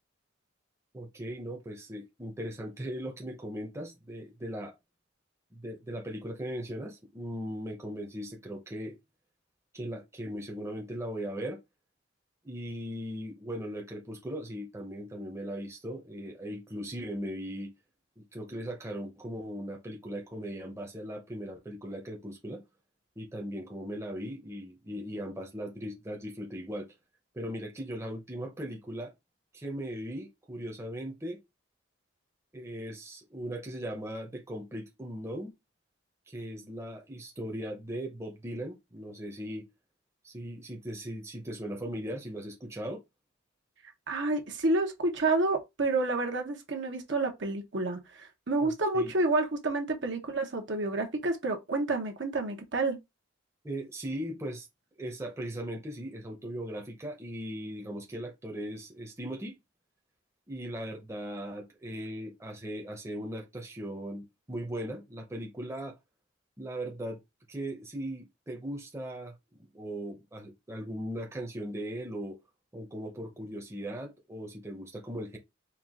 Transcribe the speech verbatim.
Ok, no, pues eh, interesante lo que me comentas de, de la, de, de la película que me mencionas. Mm, me convenciste, creo que, que, la, que muy seguramente la voy a ver. Y bueno, lo de Crepúsculo, sí, también, también me la he visto. Eh, e inclusive me vi, creo que le sacaron como una película de comedia en base a la primera película de Crepúsculo. Y también como me la vi y, y, y ambas las, dis- las disfruté igual. Pero mira que yo la última película que me vi, curiosamente, es una que se llama The Complete Unknown, que es la historia de Bob Dylan. No sé si, si, si te, si, si te suena familiar, si lo has escuchado. Ay, sí lo he escuchado, pero la verdad es que no he visto la película. Me gusta Ok. mucho igual justamente películas autobiográficas, pero cuéntame, cuéntame, ¿qué tal? Eh, sí, pues esa, precisamente sí, es autobiográfica y digamos que el actor es, es Timothy y la verdad eh, hace, hace una actuación muy buena. La película, la verdad que si te gusta o a- alguna canción de él o, o como por curiosidad o si te gusta como el género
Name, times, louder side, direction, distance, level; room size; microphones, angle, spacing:
voice 1, 0.9-4.7 5.5-9.0 9.7-11.6 12.4-17.7 18.2-22.6 23.2-26.9 27.3-29.1 29.5-31.4 32.5-35.5 36.3-39.6 40.2-43.0 48.6-49.1 53.6-54.7 55.0-59.6 60.5-66.0 66.6-67.2 67.5-72.4 72.7-75.4, equal, 15° right, 0.9 m, -38 dB
voice 2, 44.1-53.0, right 2 dB, 65° right, 1.1 m, -29 dB
4.5 x 2.5 x 3.7 m
head